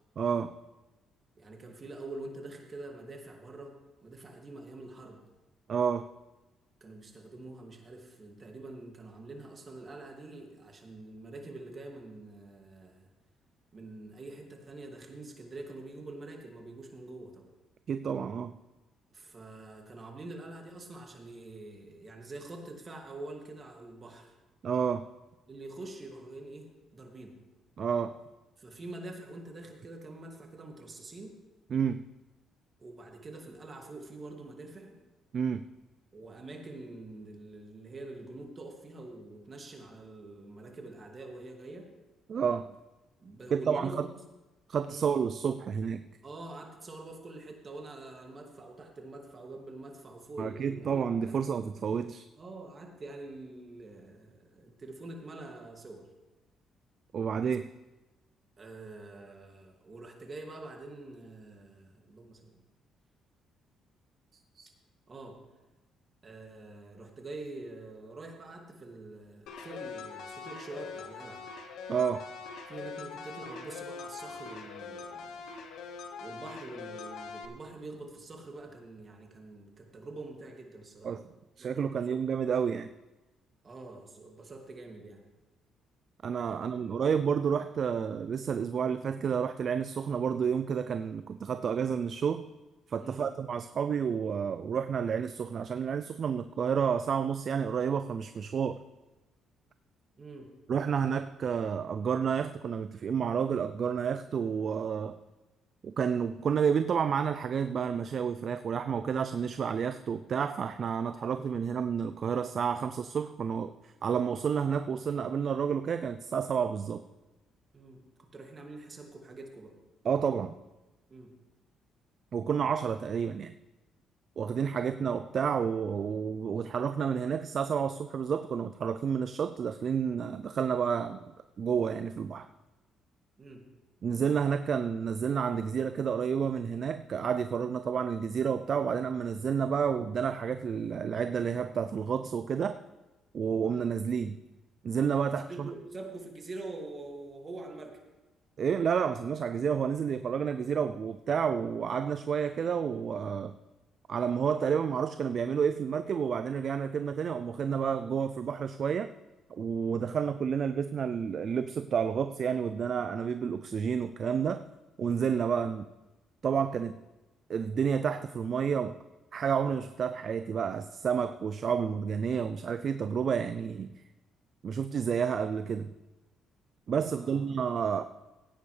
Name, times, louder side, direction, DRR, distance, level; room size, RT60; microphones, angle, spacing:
voice 1, 0.2-0.5 5.7-6.1 17.9-18.5 24.6-25.1 27.8-28.2 31.7-32.0 35.3-35.6 42.3-42.7 43.5-44.1 44.7-46.0 50.4-52.2 57.1-57.7 64.6-64.7 71.9-72.3 81.0-81.2 81.6-82.9 86.2-92.4 92.9-98.8 100.7-105.2 105.8-113.7 114.0-117.0 120.0-120.5 122.3-123.5 124.4-131.2 131.6-132.5 134.0-142.8 143.3-144.4 144.8-145.7 148.6-153.5 154.1-159.1 159.5-164.6 165.0-165.9 166.4-167.0 167.5-169.0 169.3-173.9 174.6-175.9 176.9-178.0, right 7 dB, 55° right, 11 dB, 0.4 m, -30 dB
voice 2, 1.3-3.7 4.0-5.2 6.8-13.1 13.7-17.5 19.1-24.4 25.5-27.4 28.6-31.3 32.8-35.0 36.1-41.9 43.2-44.2 44.9-45.1 46.2-51.4 52.4-56.1 58.6-62.5 65.1-65.4 66.2-71.5 72.7-75.5 76.2-81.2 81.6-82.2 83.6-85.2 86.6-87.1 93.0-93.3 100.2-100.6 117.7-119.7 121.1-121.4 124.7-124.8 133.4-133.7 145.2-148.0 177.0-177.9, right 2 dB, 40° right, 2 dB, 2.4 m, -45 dB
sound 1, 69.5-77.5, left 5 dB, 80° left, 1.1 m, -43 dB
16.0 x 9.5 x 3.3 m, 1.1 s
cardioid pair, 75°, 0 cm